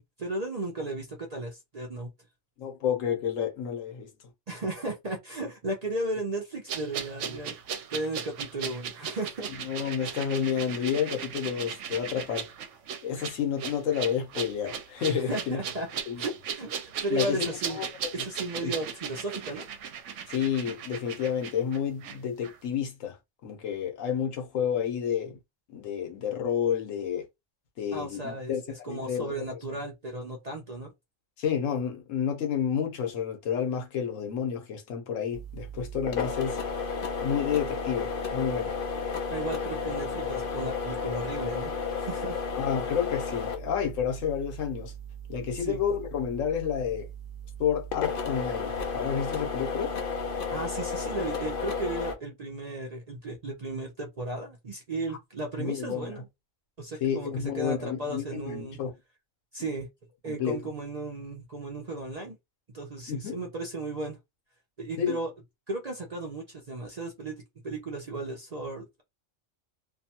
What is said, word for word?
Pero Death Note nunca la he visto. ¿Qué tal es Death Note? No puedo creer que la- no la hayas visto. La quería ver en Netflix, pero ya, ya, quedé en el capítulo uno. No, me estás bromeando. Y el capítulo dos te va a atrapar. Eso sí, no, no te la voy a spoilear. Pero La igual es así, es así medio filosófica, ¿no? Sí, definitivamente, es muy detectivista, como que hay mucho juego ahí de, de, de rol, de, Ah, o de sea, es, meterse en es la como mente de la otra persona. sobrenatural, pero no tanto, ¿no? Sí, no, n- no tiene mucho de sobrenatural más que los demonios que están por ahí. Después todo lo demás es muy de detective, muy bueno. Ah, igual creo que Netflix sacó una película horrible, ¿no? Ah, creo que sí. Ay, pero hace varios años. La que sí te Sí. puedo recomendar es la de Sword Art Online. ¿Habrás visto esa película? Ah, sí, sí, sí, la vi. Eh, creo que vi la, el primer, el, pri- la primera temporada y, sí, y el- la Muy premisa es buena. buena. O sea que Sí, como es que se muy quedan buena. A mí, a atrapados mí me en un, enganchó sí, eh, con, completo. como en un, como en un juego online. Entonces sí, sí Ujú. me parece muy bueno. Y, Sí, pero creo que han sacado muchas, demasiadas peli- películas igual de Sword.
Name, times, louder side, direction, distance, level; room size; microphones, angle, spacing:
voice 1, 0.0-2.1 4.5-7.6 7.9-9.5 15.2-15.9 16.2-16.3 16.6-17.8 18.1-19.7 27.9-30.9 39.3-42.4 45.6-45.8 50.5-56.3 56.8-58.8 59.5-59.9 60.2-62.4 62.7-64.2 64.8-65.3 65.7-67.3 67.6-69.0, right 2 dB, 50° right, 0.5 m, -35 dB
voice 2, 2.6-4.1 9.6-12.5 13.0-15.6 16.1-16.2 17.1-17.9 18.2-18.3 18.6-18.7 20.3-23.2 23.4-25.4 25.7-27.3 27.8-29.8 31.4-36.6 37.2-38.8 42.5-44.9 45.3-47.1 47.6-49.9 55.6-56.1 57.0-58.9 59.6-59.7 60.3-60.6 63.1-63.4 65.0-65.2, left 8 dB, 85° left, 1.2 m, -30 dB
sound 1, 6.7-22.2 22.4-22.6, right 7 dB, 75° right, 0.9 m, -37 dB
sound 2, 35.3-52.1, left 4 dB, 55° left, 0.7 m, -33 dB
2.7 x 2.2 x 2.8 m
omnidirectional pair, 1.3 m